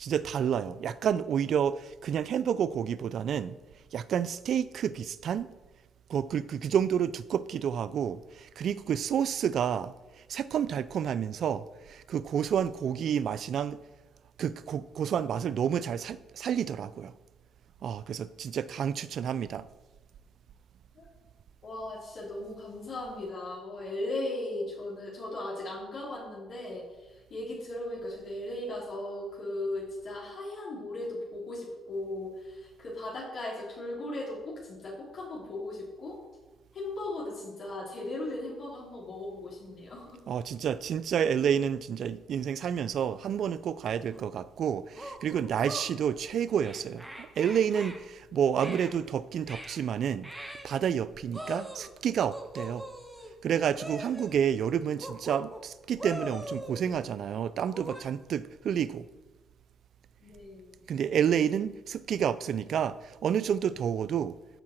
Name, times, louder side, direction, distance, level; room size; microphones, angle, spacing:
voice 1, 0.0-3.6 3.9-5.5 6.1-9.9 10.3-13.8 14.4-17.1 17.8-19.6 40.3-50.3 50.6-52.9 53.4-59.1 60.9-64.3, right 8 dB, 65° right, 0.4 m, -29 dB
voice 2, 21.6-26.9 27.3-36.2 36.7-40.2 60.2-60.8, left 1 dB, 55° left, 3.1 m, -37 dB
sound 1, 44.1-44.2 44.9-45.9 46.6-48.0 48.6-48.9 49.5-49.8 50.2-50.8 51.3-51.9 52.3-53.3 53.7-54.4 55.0-55.6 56.0-57.0 57.6-58.0, equal, 10° right, 1.3 m, -41 dB
14.0 x 4.7 x 4.4 m
supercardioid pair, 65°, 0 cm